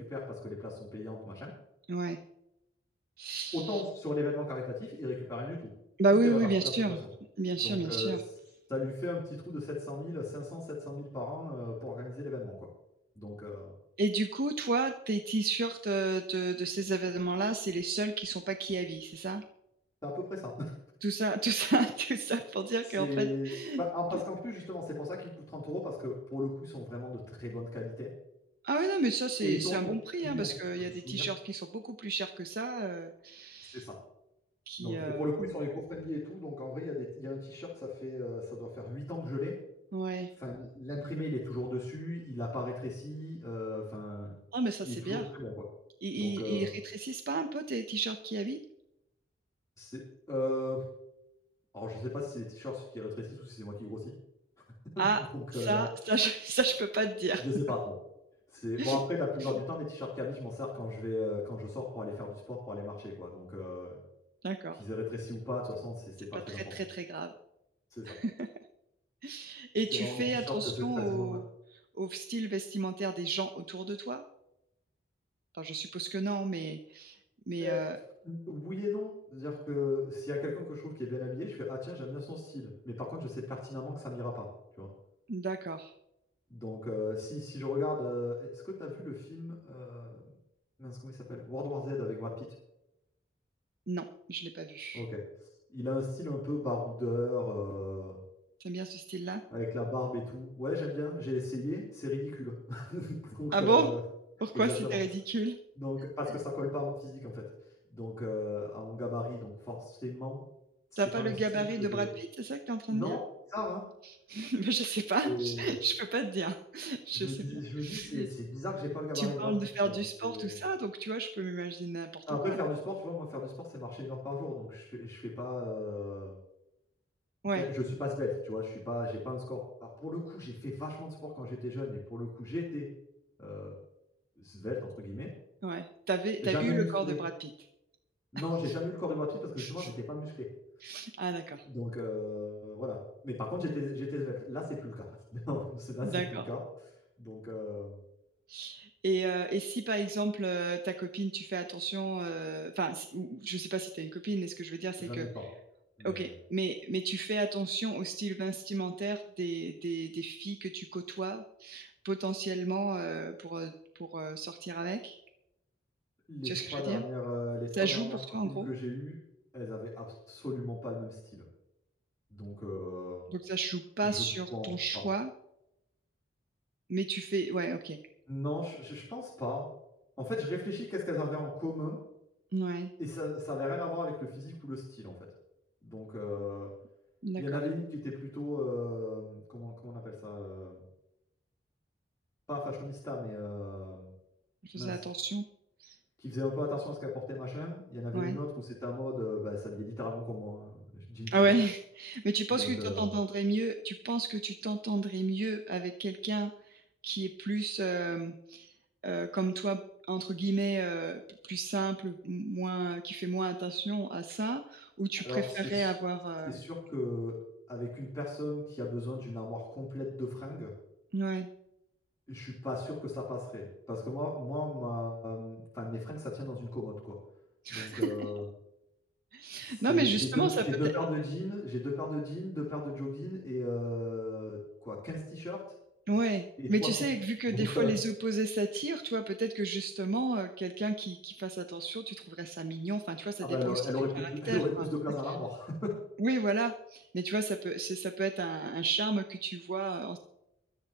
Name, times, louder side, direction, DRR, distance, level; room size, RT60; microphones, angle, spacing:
voice 1, 0.0-1.5 3.5-5.7 6.1-7.0 7.6-8.1 8.7-12.6 13.2-13.7 20.0-20.7 22.8-23.5 23.8-28.1 29.4-29.8 30.2-30.5 31.0-31.2 33.7-34.0 34.8-39.5 40.4-44.4 44.8-45.5 46.1-46.7 49.8-50.8 51.7-54.1 55.0-55.1 55.3-55.9 57.4-57.9 58.5-64.0 64.7-66.7 67.9-68.2 69.9-71.4 77.6-77.8 78.2-84.5 84.8-84.9 86.5-90.3 90.8-92.5 94.9-95.2 95.7-98.2 99.5-104.0 104.5-105.0 105.8-107.4 107.9-110.4 110.9-112.1 112.9-113.2 113.5-113.8 115.2-115.8 117.1-119.5 119.8-120.6 122.3-126.4 127.6-132.9 133.4-133.8 134.4-135.3 136.4-137.2 138.3-140.5 141.7-143.0 143.2-146.9 147.2-148.0 155.0-155.4 156.0-156.3 166.3-168.2 168.4-169.2 169.5-171.5 172.3-173.3 174.0-174.7 174.9-175.0 178.3-179.7 180.2-182.0 183.0-185.2 185.8-186.7 187.4-190.8 192.5-194.1 194.7-195.1 196.2-201.6 202.5-203.1 215.2-215.9 216.5-217.4 217.7-220.7 222.3-227.2 227.7-228.5 229.6-235.8 236.6-236.9 237.5-237.9 243.4-245.9, left 2 dB, 20° left, -7 dB, 3.3 m, -37 dB
voice 2, 1.9-2.2 3.2-3.8 6.0-7.0 7.4-8.2 14.0-19.4 21.0-23.8 28.6-33.9 34.7-35.2 39.9-40.3 44.5-45.3 46.0-48.6 55.0-55.2 55.5-57.4 58.8-59.0 59.4-59.5 64.4-64.8 66.3-67.3 68.0-68.5 69.2-71.4 71.7-74.2 75.6-77.2 77.5-78.0 85.3-85.9 93.9-95.0 98.6-99.4 103.5-103.9 104.4-105.6 111.0-113.2 114.3-118.3 119.1-122.6 127.4-127.7 135.6-137.5 138.7-138.8 139.6-139.9 140.8-141.7 146.0-146.4 148.5-155.3 156.0-163.7 164.0-165.2 166.4-167.0 167.7-168.7 173.3-175.3 176.9-178.0 182.5-182.9 187.2-187.4 194.6-195.4 195.8-196.0 198.1-198.4 201.3-208.7 209.0-209.8 210.1-216.6 221.1-221.5 227.6-228.3 229.3-230.9 236.1-243.8 244.1-244.8 246.2-250.2, right 3 dB, 55° right, 7 dB, 0.8 m, -32 dB
23.5 x 10.5 x 3.0 m, 0.84 s
head